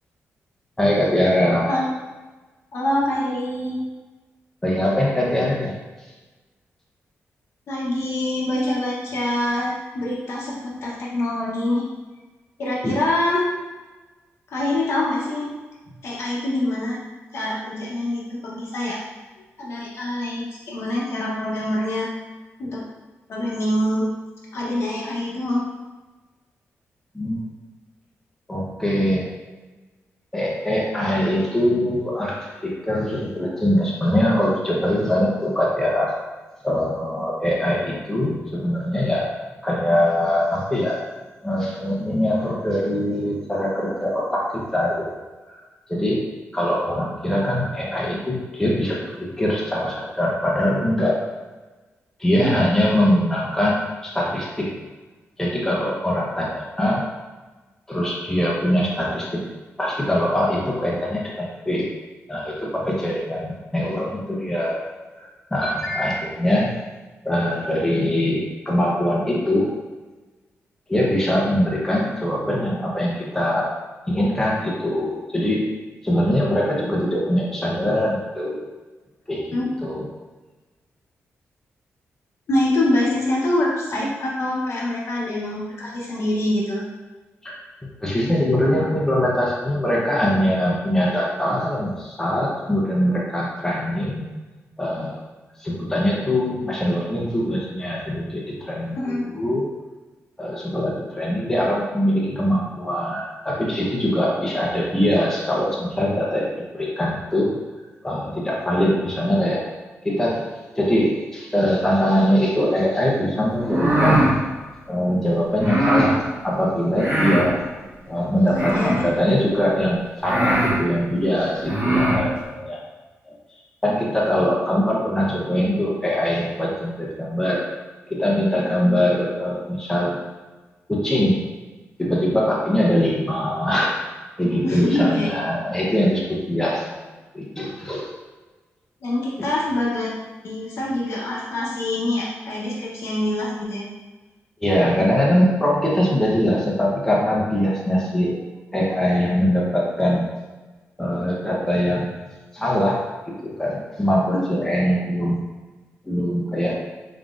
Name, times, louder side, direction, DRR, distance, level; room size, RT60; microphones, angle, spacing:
voice 1, 0.8-1.7 4.6-5.7 12.8-12.9 27.1-27.4 28.5-29.3 30.3-36.1 36.6-39.3 39.6-41.0 41.4-45.0 45.9-46.3 46.5-51.2 52.2-54.7 55.4-57.0 57.9-59.5 59.8-61.9 62.3-64.9 65.2-66.7 67.2-69.7 70.9-73.7 74.1-75.7 76.0-78.7 79.3-80.0 87.4-94.3 94.8-95.2 95.6-99.7 100.4-106.5 106.7-107.6 108.0-109.7 110.0-110.4 110.7-114.3 114.9-117.6 118.1-122.8 123.8-127.6 128.1-130.2 130.9-131.4 132.0-134.0 134.4-136.9 137.3-138.1 139.4-139.5 144.6-148.4 148.7-150.3 151.0-152.1 152.5-153.0 153.3-155.4 156.0-156.7, equal, 10° left, -5 dB, 0.7 m, -22 dB
voice 2, 2.7-3.8 7.7-11.8 12.6-13.4 14.5-15.5 16.0-17.0 17.3-19.0 19.6-22.1 22.6-22.8 23.3-24.1 24.5-25.7 52.4-52.6 79.5-79.7 82.5-86.9 99.0-99.3 118.5-119.1 134.6-135.3 139.0-140.1 140.4-143.9, left 1 dB, 65° left, -5 dB, 0.9 m, -25 dB
sound 1, 113.6-114.3 115.6-116.1 116.9-117.5 118.5-119.1 119.8-119.9 120.2-120.8 121.6-122.2, right 1 dB, 70° right, 1.4 m, -20 dB
3.8 x 3.5 x 2.5 m, 1.2 s
wide cardioid pair, 140°, 5 cm